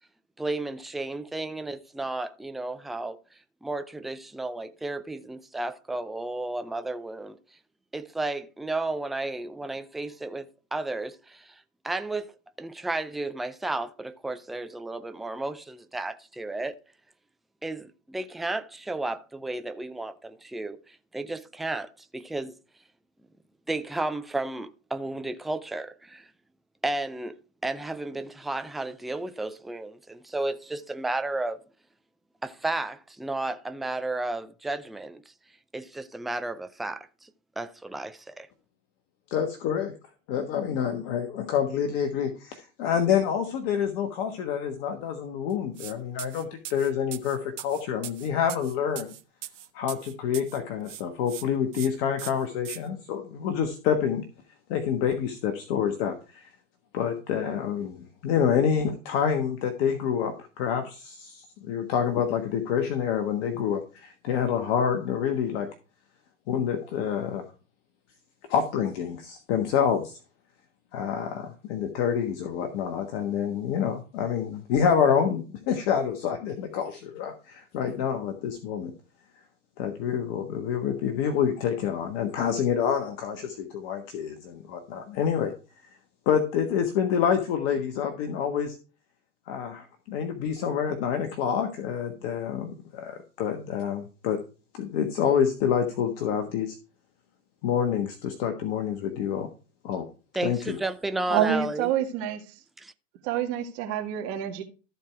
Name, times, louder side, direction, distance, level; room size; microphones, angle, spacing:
voice 1, 0.4-3.2 3.6-7.4 7.9-12.3 12.6-16.8 17.6-22.6 23.7-26.3 26.8-27.4 27.6-31.6 32.4-35.2 35.7-37.3 37.6-38.5 100.3-101.9 102.8-102.9, right 2 dB, ahead, 0.4 m, -33 dB
voice 2, 39.3-39.9 40.3-49.1 49.7-54.2 54.7-56.5 56.9-65.7 66.5-67.5 68.5-70.2 70.9-78.9 79.8-85.5 86.2-88.8 89.5-94.4 94.7-96.8 97.6-99.5 99.8-100.1 100.4-100.8, left 8 dB, 50° left, 1.4 m, -27 dB
sound 1, 45.8-45.9 46.2-50.6 50.9-51.4 51.7-51.9 52.2-52.8, right 12 dB, 70° right, 1.1 m, -39 dB
voice 3, 101.3-102.6 103.2-104.6, right 10 dB, 50° right, 1.8 m, -27 dB
13.5 x 4.6 x 4.7 m
hypercardioid pair, 100°, 37 cm